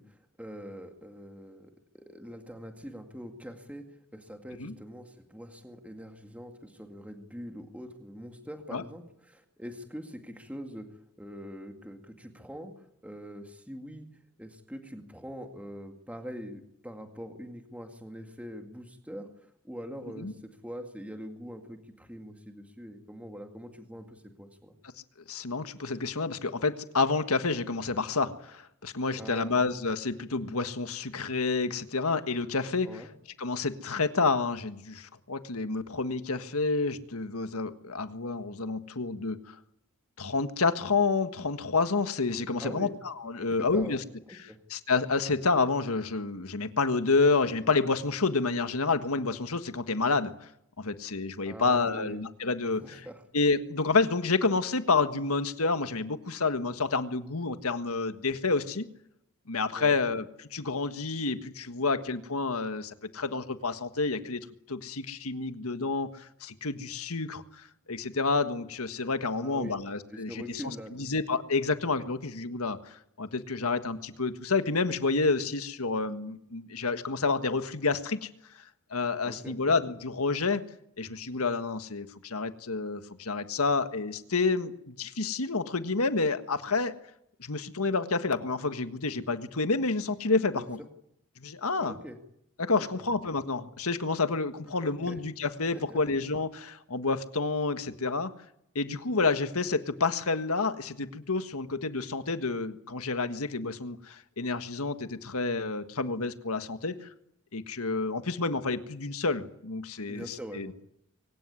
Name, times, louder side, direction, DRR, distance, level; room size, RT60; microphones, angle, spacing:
voice 1, 0.0-3.8 4.1-10.9 11.2-19.3 19.6-24.8 29.1-29.6 32.9-33.1 42.6-42.9 43.4-44.0 44.3-44.6 51.4-52.2 52.8-53.2 59.7-60.0 69.3-69.8 70.1-71.1 79.2-79.6 90.6-90.7 91.8-92.2 92.7-93.1 94.8-95.2 95.7-96.1 110.1-110.8, equal, 5° right, 5 dB, 2.1 m, -43 dB
voice 2, 25.3-33.0 33.4-39.4 40.2-44.0 44.7-50.3 50.8-53.0 53.3-58.8 59.5-78.3 78.9-80.6 81.0-87.0 87.4-90.8 91.4-91.9 92.6-98.3 98.7-107.1 107.5-110.7, left 4 dB, 75° left, 10 dB, 1.5 m, -29 dB
24.0 x 17.5 x 9.6 m, 0.76 s
head